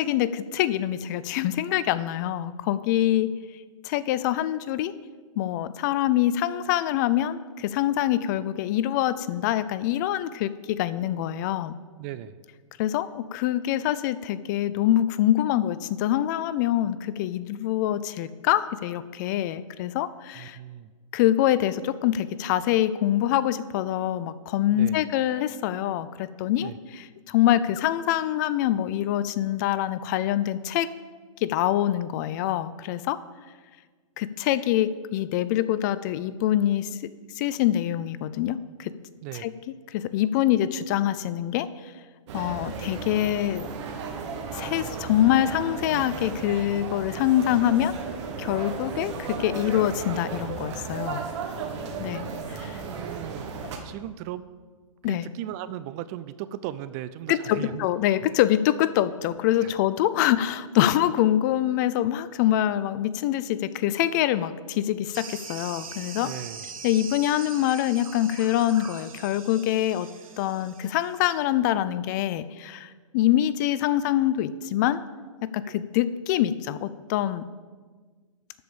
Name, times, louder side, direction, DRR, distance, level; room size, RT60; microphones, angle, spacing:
voice 1, 0.0-3.3 3.8-4.9 5.4-11.8 12.8-20.6 21.1-30.9 31.4-33.2 34.2-37.0 37.4-38.9 39.4-39.5 39.9-41.9 42.3-43.7 44.5-47.9 48.4-51.2 52.0-52.2 52.5-52.8 55.0-55.3 57.3-66.3 66.8-70.1 70.4-75.0 75.4-77.4, left 12 dB, 35° left, 15 dB, 0.4 m, -25 dB
voice 2, 12.0-12.4 20.4-20.9 24.7-25.0 26.6-26.8 39.2-39.5 52.8-53.5 53.8-54.5 55.0-57.9 58.2-58.3 59.6-59.7 66.2-66.7 75.6-75.8, right 12 dB, 30° right, 14 dB, 0.4 m, -37 dB
sound 1, 42.3-53.8, right 5 dB, 60° right, 1.7 m, -35 dB
sound 2, 65.1-71.3, right 5 dB, 90° right, 1.4 m, -42 dB
12.5 x 5.1 x 7.1 m, 1.5 s
hypercardioid pair, 135°, 17 cm